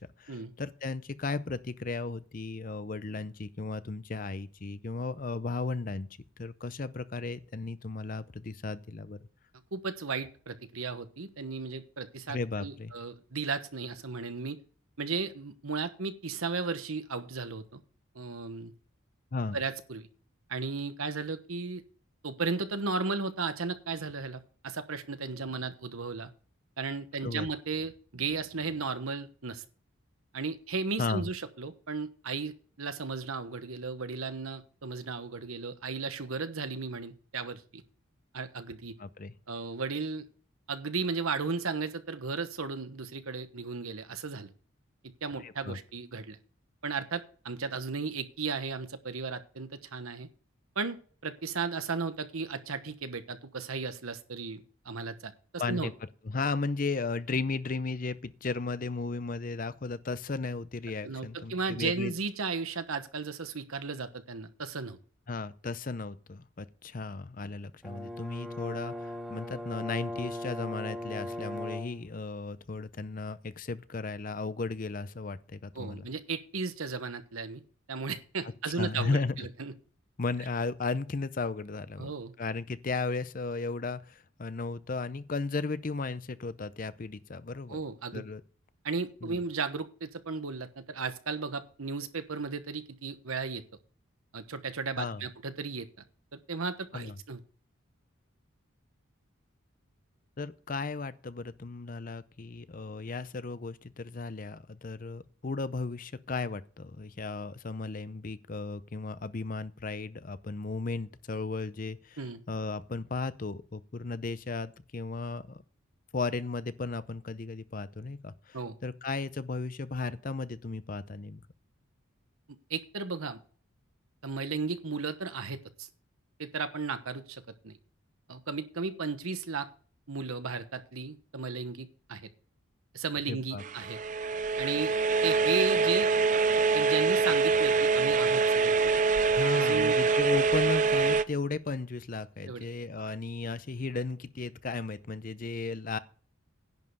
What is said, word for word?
हं. तर त्यांची काय प्रतिक्रिया होती अ, वडिलांची किंवा तुमच्या आईची किंवा अ, भावंडांची? तर कशाप्रकारे त्यांनी तुम्हाला प्रतिसाद दिला बरं? अ, खूपच वाईट प्रतिक्रिया होती. त्यांनी म्हणजे प्रतिसाद अरे काही बापरे! अ, दिलाच नाही असं म्हणेन मी. म्हणजे मु मुळात मी तिसाव्या वर्षी आउट झालो होतो. अं, हां. बऱ्याच पूर्वी आणि काय झालं, की तोपर्यंत तर नॉर्मल होता. अचानक काय झालं ह्याला? असा प्रश्न त्यांच्या मनात उद्भवला. कारण त्यांच्या बरोबर. मते गे असणं हे नॉर्मल नसतं आणि हे मी हां. समजू शकलो. पण आईला समजणं अवघड गेलं, वडिलांना समजणं अवघड गेलं. आईला शुगरच झाली मी म्हणेन त्या वर्षी अ अगदी. बापरे! अ, वडील अगदी म्हणजे वाढवून सांगायचं तर घरच सोडून दुसरीकडे निघून गेले, असं झालं. इतक्या अरे मोठ्या बाप गोष्टी घडल्या. पण अर्थात आमच्यात अजूनही एकी आहे. आमचा परिवार अत्यंत छान आहे. पण प्रतिसाद असा नव्हता, की "अच्छा ठीक आहे बेटा, तू कसाही असलास तरी आम्हाला चाल." तसं मान्य नव्हतं. करतो. हां, म्हणजे अ, ड्रीमी ड्रीमी जे पिक्चरमध्ये, मूव्हीमध्ये दाखवतात तसं नव्हती तसं रिएक्शन नव्हतं किंवा तुमची जेन वेगळीच. झीच्या आयुष्यात आजकाल जसं स्वीकारलं जातं त्यांना, तसं नव्हतं. हां, तसं नव्हतं. अच्छा, आलं लक्षामध्ये. तुम्ही थोडा म्हणतात ना नाइंटीजच्या जमान्यातले असल्यामुळेही अ, थोडं त्यांना एक्सेप्ट करायला अवघड गेलं असं वाटतंय का हो, तुम्हाला? म्हणजे एटीजच्या जमान्यातला आहे मी. त्यामुळे अच्छा. अजूनच अवघड गेलं त्यांना. मन आ आणखीनच अवघड झालं मग. हो. कारण की त्यावेळेस अ, एवढा अ, नव्हतं आणि कन्झर्व्हेटिव्ह माइंडसेट होता त्या पिढीचा बरोबर. हो, अगदी. तर आणि तुम्ही हं, जागरूकतेचं पण बोललात ना, तर आजकाल बघा न्यूजपेपरमध्ये तरी किती वेळा येतं. अ, छोट्या-छोट्या हां, बातम्या कुठेतरी येतात. तर तेव्हा तर हां. काहीच नव्हतं. तर काय वाटतं बरं तुम्हाला, की अ, या सर्व गोष्टी तर झाल्या, तर पुढं भविष्य काय वाटतं? ह्या समलैंगिक अ, किंवा अभिमान, प्राईड आपण मूव्हमेंट, चळवळ जे हं. अ, आपण पाहतो अ, पूर्ण देशात किंवा फॉरेनमध्ये पण आपण कधी-कधी पाहतो नाही का? हो. तर काय याचं भविष्य भारतामध्ये तुम्ही पाहता नेमकं? एक तर बघा, समलैंगिक मुलं तर आहेतच. ते तर आपण नाकारूच शकत नाही. अ, कमीत कमी पंचवीस लाख मुलं भारतातली समलैंगिक आहेत. अरे समलिंगी बापरे! आहेत. आणि ते हे जे ज्यांनी सांगितलंय, की आम्ही आहोत सगळेजण. हां, अजून म्हणजे जे ओपनच आहेत तेवढे पंचवीस लाख आहेत. तेवढे जे आणि असे हिडन किती आहेत काय माहीत? म्हणजे जे ला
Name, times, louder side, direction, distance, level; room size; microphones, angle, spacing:
voice 1, 0.0-6.1 6.4-9.2 12.3-12.9 19.3-19.6 27.2-27.5 31.0-31.3 39.0-39.3 45.4-45.8 55.6-55.9 56.2-62.1 65.3-76.0 78.8-79.3 80.2-82.1 82.4-87.8 88.1-88.4 89.2-89.4 95.0-95.2 96.9-97.2 100.4-112.2 112.5-115.6 116.1-121.4 133.3-133.6 139.3-146.0, left 3 dB, 40° left, 0.5 m, -35 dB
voice 2, 9.7-14.6 15.0-17.8 18.1-18.7 19.5-20.1 20.5-21.8 22.2-26.3 26.8-29.6 30.3-37.8 38.3-38.9 39.5-40.2 40.7-44.5 45.2-46.4 46.8-50.3 50.7-55.3 55.7-55.9 61.0-65.0 75.7-77.6 77.9-79.7 82.0-82.3 87.7-88.2 88.8-93.6 94.3-95.9 96.3-97.4 112.2-112.4 118.5-118.8 122.7-123.4 124.2-125.9 126.4-127.8 128.3-129.7 130.1-132.3 132.9-134.0 134.6-134.9 135.2-136.1 136.5-138.9 139.5-139.9 142.5-142.6, right 4 dB, 85° right, 1.1 m, -35 dB
Brass instrument, 67.8-72.0, left 1 dB, ahead, 1.9 m, -38 dB
sound 1, 133.6-141.2, right 4 dB, 35° right, 0.4 m, -25 dB
10.5 x 5.4 x 8.0 m
head